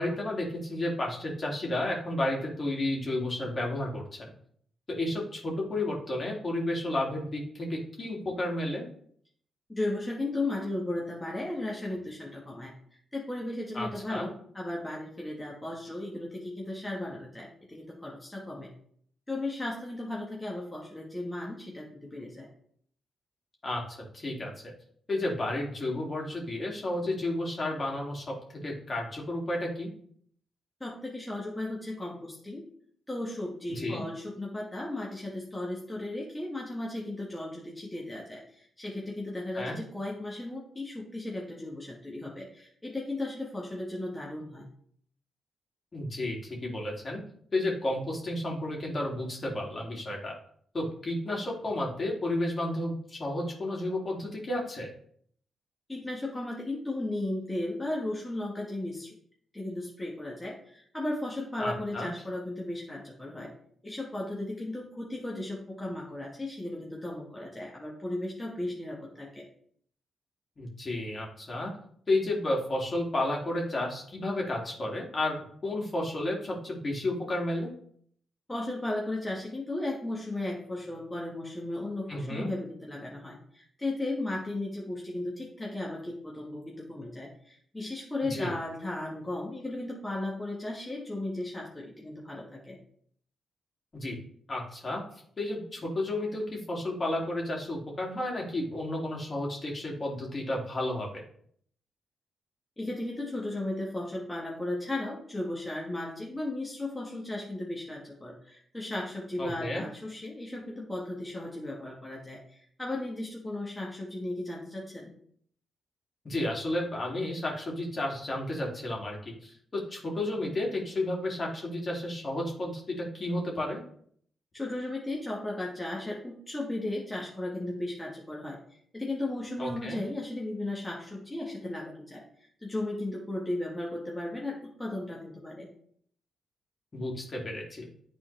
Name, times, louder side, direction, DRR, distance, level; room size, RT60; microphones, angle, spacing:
voice 1, 0.0-4.3 4.9-8.8 13.7-14.3 23.6-23.8 24.1-24.7 25.1-28.3 28.6-29.9 33.7-34.0 39.5-39.8 45.9-47.2 47.5-50.3 50.7-54.9 61.6-62.1 70.6-71.7 72.1-75.4 75.6-77.7 82.1-82.5 88.2-88.6 93.9-94.2 94.5-95.0 95.4-101.2 109.4-109.8 116.2-123.8 129.6-130.0 136.9-137.9, left 1 dB, 40° left, -1 dB, 2.5 m, -32 dB
voice 2, 9.7-12.7 13.1-18.7 19.3-22.5 30.8-32.6 33.1-44.7 55.9-59.2 59.5-63.5 63.8-69.5 78.5-92.8 102.8-115.1 124.5-128.6 128.9-132.2 132.6-135.7, left 2 dB, 15° left, -3 dB, 1.6 m, -35 dB
9.8 x 4.1 x 3.3 m, 0.62 s
supercardioid pair, 55°, 0 cm